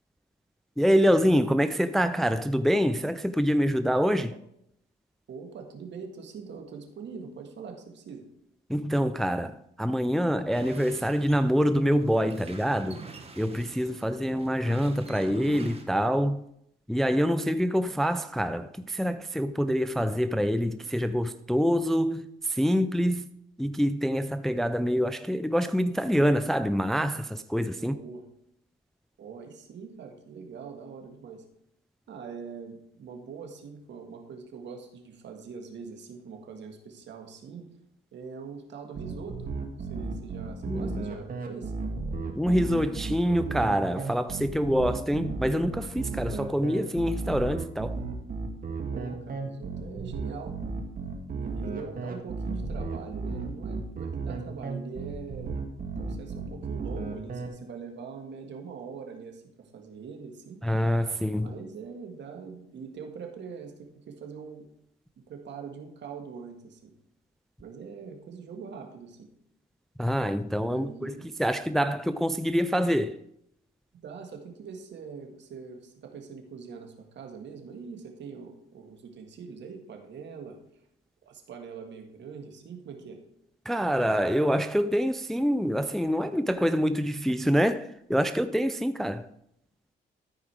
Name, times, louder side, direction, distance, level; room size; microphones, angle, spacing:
voice 1, 0.8-4.3 8.7-13.0 13.4-16.4 16.9-23.3 23.6-28.0 40.7-41.0 42.4-48.0 60.6-61.5 70.0-71.1 71.4-73.2 83.7-89.3, equal, ahead, 0.4 m, -26 dB
voice 2, 5.3-8.2 27.7-28.3 29.2-31.4 32.1-37.7 38.1-39.5 39.8-41.7 48.9-50.6 51.3-55.6 56.0-60.6 61.4-64.7 65.3-66.9 67.6-69.3 70.6-71.3 74.0-80.6 81.3-83.2, right 5 dB, 65° right, 1.8 m, -43 dB
sound 1, 10.5-15.8, right 3 dB, 30° right, 1.6 m, -45 dB
sound 2, 38.9-57.5, right 4 dB, 45° right, 1.7 m, -34 dB
13.0 x 4.9 x 4.7 m
cardioid pair, 90°, 20 cm